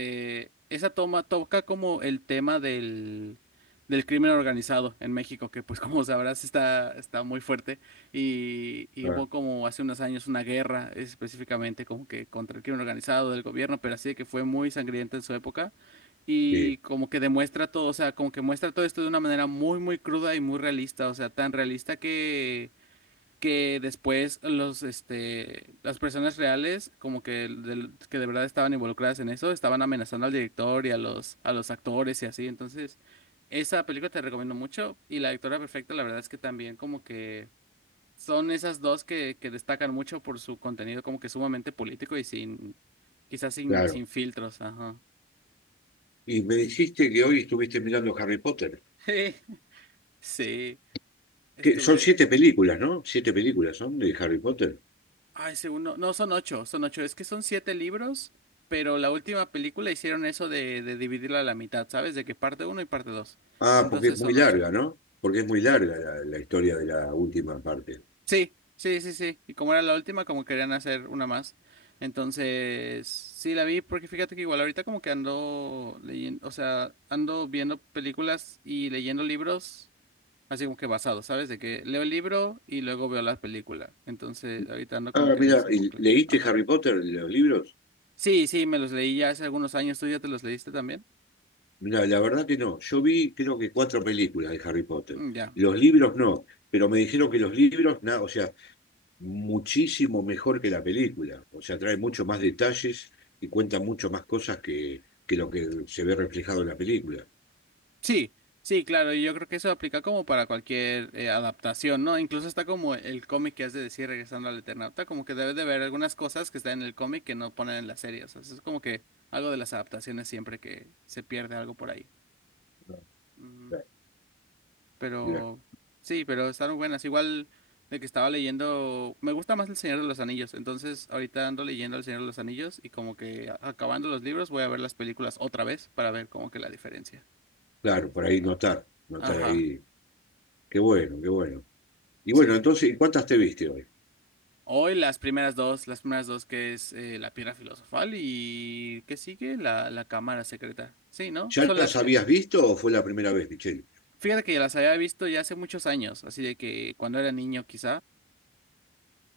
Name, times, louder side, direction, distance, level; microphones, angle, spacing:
voice 1, 0.0-3.4 3.9-22.7 23.4-32.9 33.5-37.5 38.3-42.7 43.3-45.0 49.0-49.8 50.2-50.8 51.6-52.1 55.3-58.3 58.7-63.3 63.8-64.4 68.3-68.5 68.8-71.5 72.0-79.8 80.5-85.5 88.2-91.0 95.1-95.6 108.0-108.3 108.6-119.0 119.3-122.0 123.4-123.8 125.0-125.6 126.0-127.5 127.9-137.2 138.0-138.1 139.2-139.6 144.7-152.1 154.2-158.0, right 2 dB, 65° right, 3.1 m, -30 dB
voice 2, 46.3-48.8 51.6-54.8 63.6-64.9 65.2-68.0 85.1-87.7 91.8-95.2 95.6-96.4 96.7-98.5 99.2-103.0 103.4-105.0 105.3-107.2 122.9-123.0 123.7-123.8 125.2-125.4 137.8-138.8 139.1-139.8 140.7-141.6 142.3-143.8 151.5-153.8, left 1 dB, 65° left, 1.7 m, -24 dB
head